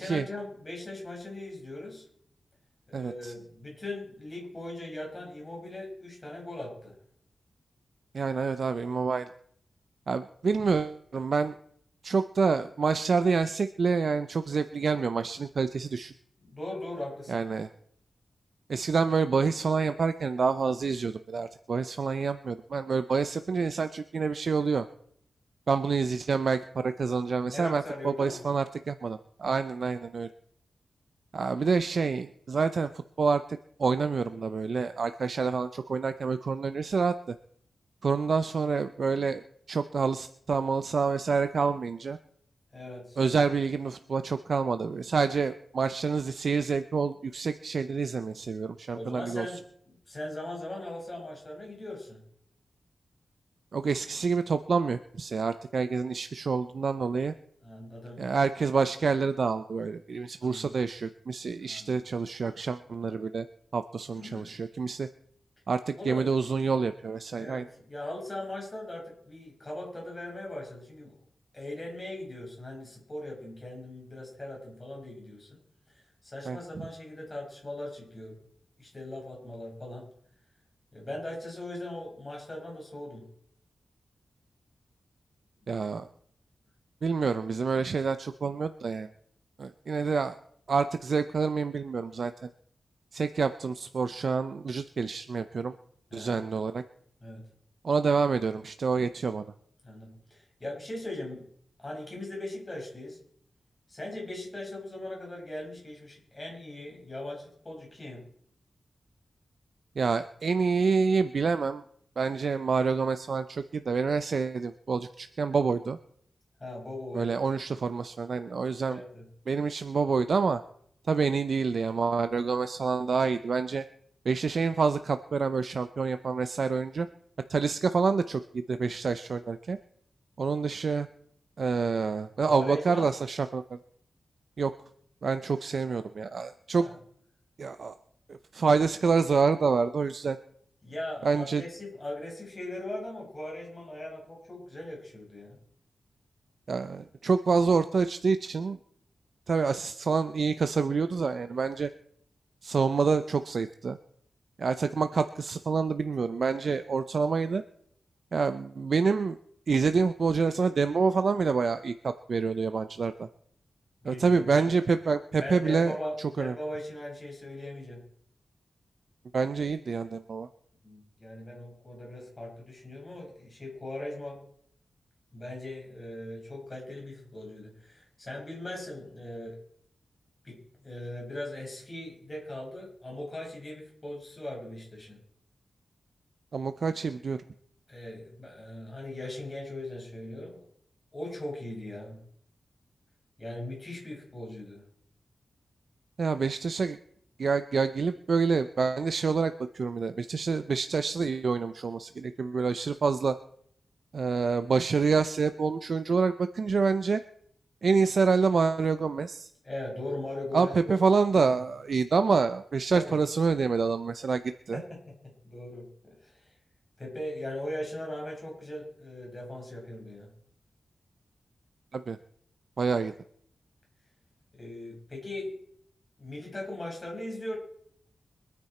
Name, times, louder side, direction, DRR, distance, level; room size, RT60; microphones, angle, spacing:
voice 1, 0.0-2.1 2.9-7.0 16.4-17.5 27.4-28.5 42.7-43.4 48.9-52.2 57.6-58.3 60.4-60.8 61.7-62.0 64.1-64.6 66.0-66.3 67.4-71.2 71.5-75.6 75.9-78.4 78.8-80.1 80.9-83.3 96.1-96.4 97.2-97.5 99.8-101.5 101.8-103.2 103.9-108.3 116.6-117.4 118.8-119.3 132.5-133.1 136.8-136.9 140.8-145.6 164.0-164.7 165.4-168.0 170.8-174.4 175.3-179.6 180.4-185.2 187.9-190.7 191.1-192.2 193.4-194.8 209.6-210.9 212.9-213.2 214.7-216.5 217.0-220.3 224.5-225.6 226.2-227.6, left 1 dB, 25° left, -1 dB, 5.1 m, -39 dB
voice 2, 2.9-3.3 8.1-9.3 10.1-11.6 12.0-16.1 17.3-17.7 18.7-24.9 25.7-30.3 31.3-32.9 33.2-37.3 38.0-39.4 39.7-42.2 43.2-49.5 53.7-57.3 58.2-63.5 63.7-65.1 65.7-67.7 76.5-76.9 85.7-86.1 87.0-89.1 89.6-90.3 90.7-92.5 93.1-95.7 96.1-96.8 97.8-99.5 110.0-111.8 112.2-116.0 117.1-119.0 119.5-120.6 121.1-123.8 124.2-127.1 127.5-129.8 130.4-131.1 131.6-133.8 134.6-134.7 135.2-136.8 137.6-137.9 138.3-140.4 141.2-141.6 146.7-148.8 149.5-151.9 152.6-154.0 154.6-157.6 158.3-159.4 159.7-163.3 164.0-166.5 169.3-170.5 186.5-187.4 196.2-197.0 197.4-203.4 204.1-207.2 207.8-209.5 210.5-214.8 221.9-222.2 222.8-223.1, right 5 dB, 60° right, 10 dB, 0.5 m, -27 dB
24.0 x 9.5 x 4.3 m, 0.69 s
wide cardioid pair, 145°, 0 cm